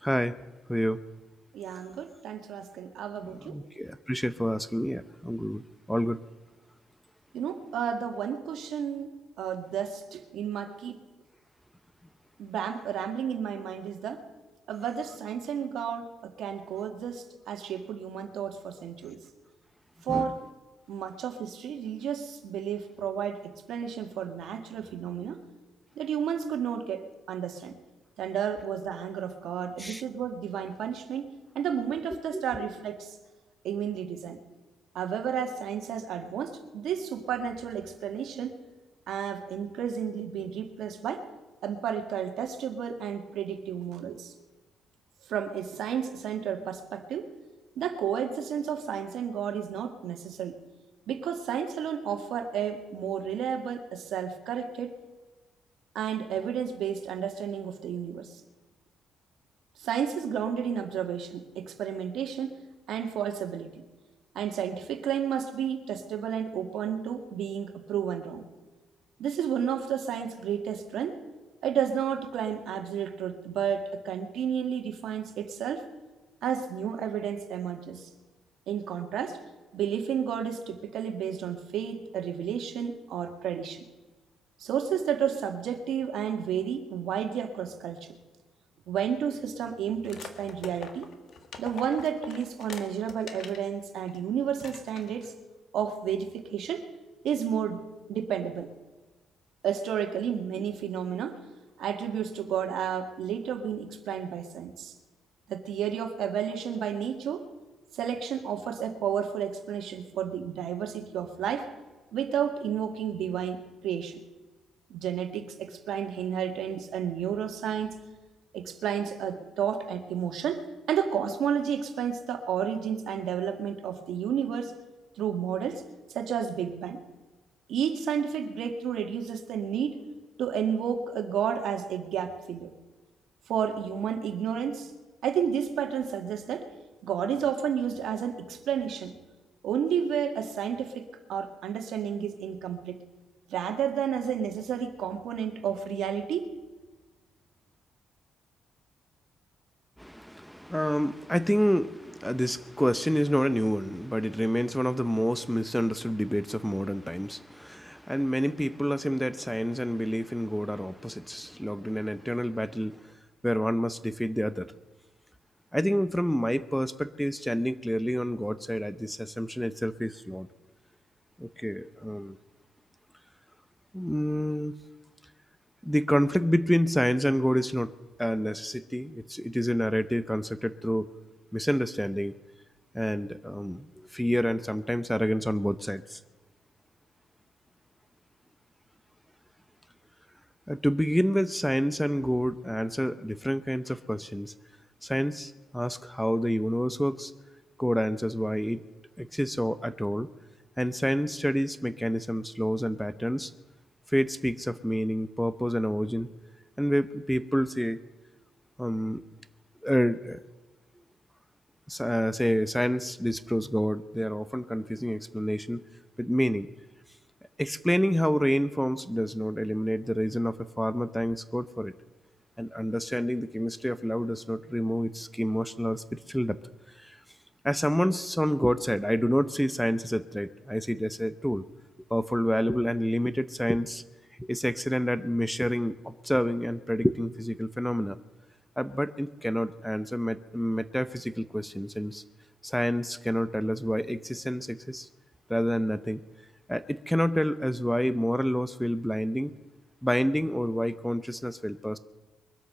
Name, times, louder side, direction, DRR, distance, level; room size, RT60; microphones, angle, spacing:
voice 1, 0.0-0.4 0.7-1.0 3.2-5.6 5.9-6.2 20.1-20.3 29.8-30.0 32.3-32.4 150.0-163.0 163.4-164.7 165.7-170.5 171.4-172.4 173.9-174.7 175.8-177.9 178.2-181.1 181.5-182.3 182.9-186.2 190.7-194.5 195.0-197.3 197.8-198.8 199.2-200.3 200.8-203.5 204.1-206.3 206.8-208.0 208.8-209.2 209.8-210.4 211.9-215.8 216.2-216.7 217.6-221.9 222.6-226.6 227.0-227.2 227.6-231.6 232.1-234.0 234.4-238.2 238.8-242.2 242.6-245.1 245.5-246.2 246.7-249.5 250.0-252.0, equal, ahead, 13 dB, 0.7 m, -28 dB
voice 2, 1.5-3.6 7.3-11.0 12.4-14.3 14.7-19.2 20.0-20.5 20.9-25.4 26.0-27.8 28.2-31.3 31.5-33.1 33.6-34.4 34.9-38.6 39.1-41.2 41.6-44.3 45.3-47.3 47.8-50.6 51.1-55.0 55.9-58.4 59.8-62.6 62.9-63.8 64.4-68.4 69.2-71.2 71.6-75.9 76.4-78.1 78.7-79.4 79.7-83.8 84.6-88.1 88.9-91.1 91.6-95.3 95.7-96.8 97.2-97.8 98.1-98.7 99.6-101.4 101.8-104.9 105.5-107.5 107.9-111.7 112.1-114.2 114.9-118.0 118.5-124.7 125.2-125.8 126.1-127.0 127.7-130.0 130.4-132.7 133.5-134.9 135.2-136.7 137.0-139.1 139.6-143.0 143.5-146.5, right 8 dB, 75° right, 5 dB, 1.9 m, -31 dB
sound 1, 90.0-93.7 94.1-94.2 94.6-95.3, left 5 dB, 65° left, 1.7 m, -44 dB
22.5 x 8.1 x 6.7 m, 1.2 s
cardioid pair, 90°, 0 cm